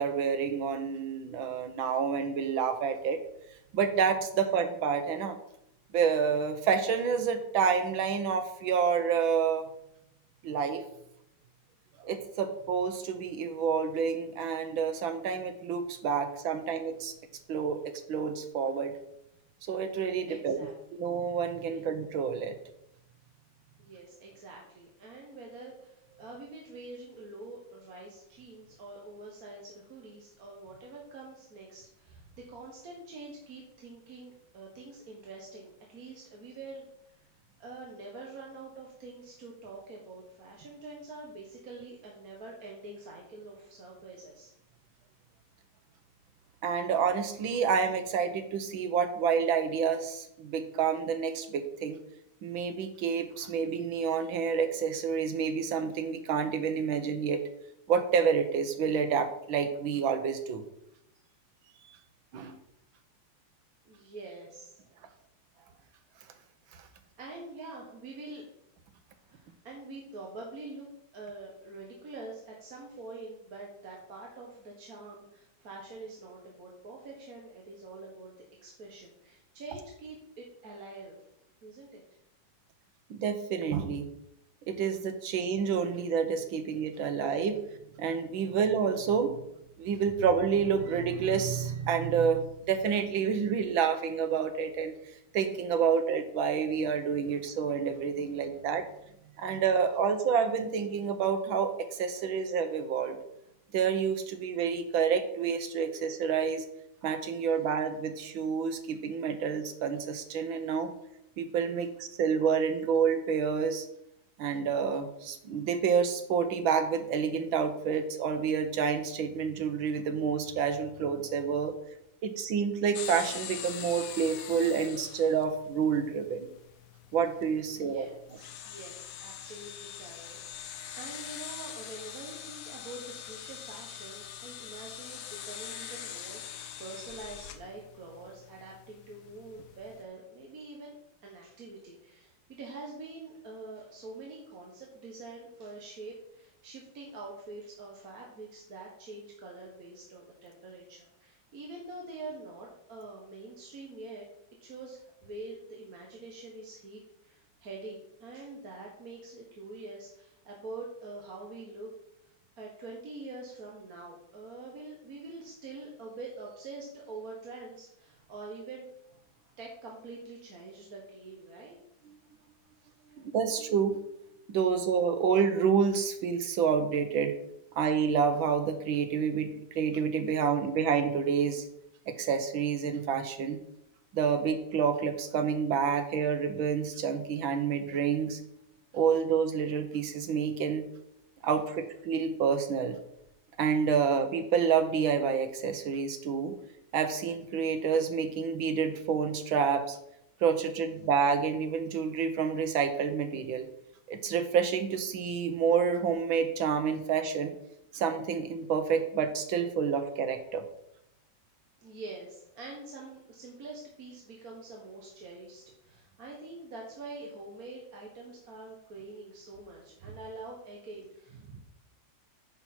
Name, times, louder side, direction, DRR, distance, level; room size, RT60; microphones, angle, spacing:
voice 1, 0.0-3.2 3.7-5.4 5.9-9.7 10.4-10.8 12.0-17.1 17.5-18.9 19.7-20.6 20.9-22.6 46.6-52.0 52.4-57.4 57.9-60.6 62.3-62.6 83.1-84.1 84.7-87.6 88.0-89.5 89.8-94.9 95.3-98.8 99.4-103.2 103.7-106.7 107.0-110.9 111.4-113.9 114.4-121.7 122.2-126.5 127.1-128.1 172.1-172.2 173.1-174.0 174.5-177.3 177.8-181.7 182.1-183.6 184.1-188.4 188.9-190.9 191.4-193.0 193.6-196.6 196.9-200.0 200.4-203.7 204.1-207.5 207.9-210.7 221.5-221.6, right 6 dB, 90° right, 8 dB, 1.7 m, -28 dB
voice 2, 20.3-20.8 21.6-21.8 23.8-37.3 37.6-44.5 63.8-64.8 67.2-68.4 69.1-70.9 71.1-78.3 78.6-81.2 81.6-82.0 127.7-141.0 141.2-154.2 154.6-161.9 162.6-168.8 169.6-171.8 211.8-221.6, right 3 dB, 50° right, -1 dB, 1.6 m, -45 dB
sound 1, 122.9-140.0, left 10 dB, 65° left, 1.1 m, -44 dB
9.5 x 6.0 x 4.3 m, 0.80 s
omnidirectional pair, 2.1 m